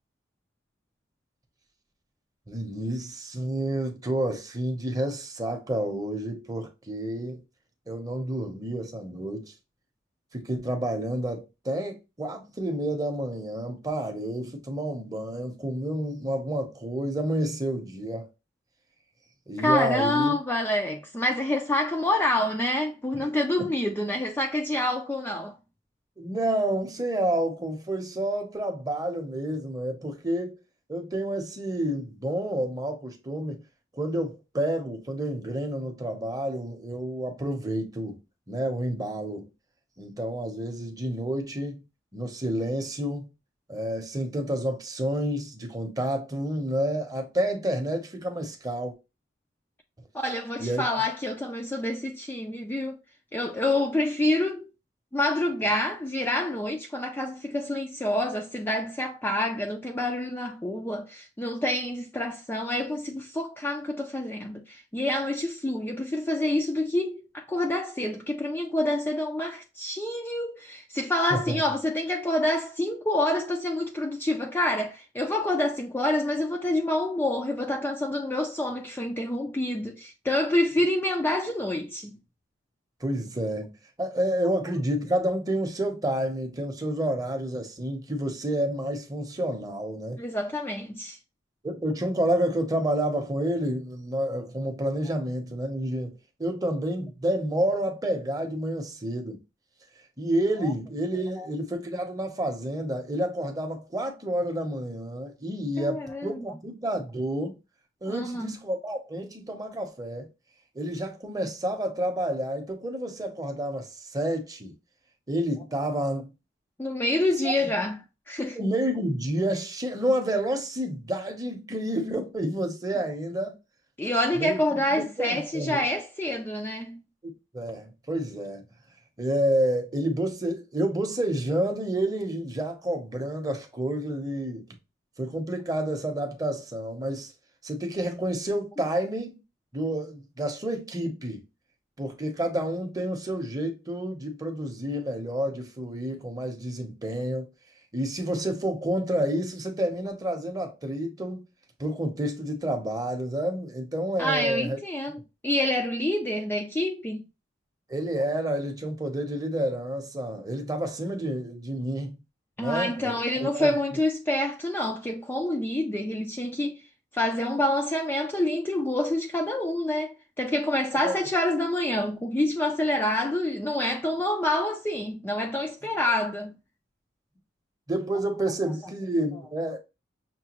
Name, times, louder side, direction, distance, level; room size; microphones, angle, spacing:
voice 1, 2.5-7.4 7.9-9.5 10.3-18.3 19.5-20.3 23.2-23.3 23.6-23.7 26.2-30.6 30.9-33.6 33.9-38.2 38.5-39.5 40.0-41.8 42.1-43.3 43.7-48.9 50.6-50.8 71.3-71.6 83.0-83.7 84.0-90.2 91.6-99.4 100.2-107.6 108.0-110.3 110.7-114.7 115.3-116.3 117.4-117.5 118.5-123.5 124.3-124.6 124.9-125.8 127.2-128.6 129.2-134.6 135.2-137.3 137.6-139.4 139.7-141.4 142.0-147.5 147.9-151.4 151.8-154.8 157.9-162.2 162.6-163.7 171.0-171.1 175.9-176.0 177.9-179.8, right 1 dB, 20° right, 0.7 m, -29 dB
voice 2, 19.6-25.6 50.1-53.0 53.3-54.7 55.1-82.2 90.2-91.2 100.6-100.7 101.4-101.5 105.8-106.4 108.1-108.5 116.8-118.0 118.3-118.6 124.0-127.0 154.2-157.2 162.6-166.8 167.1-176.5, left 1 dB, 10° left, 0.3 m, -27 dB
6.0 x 2.2 x 2.9 m
head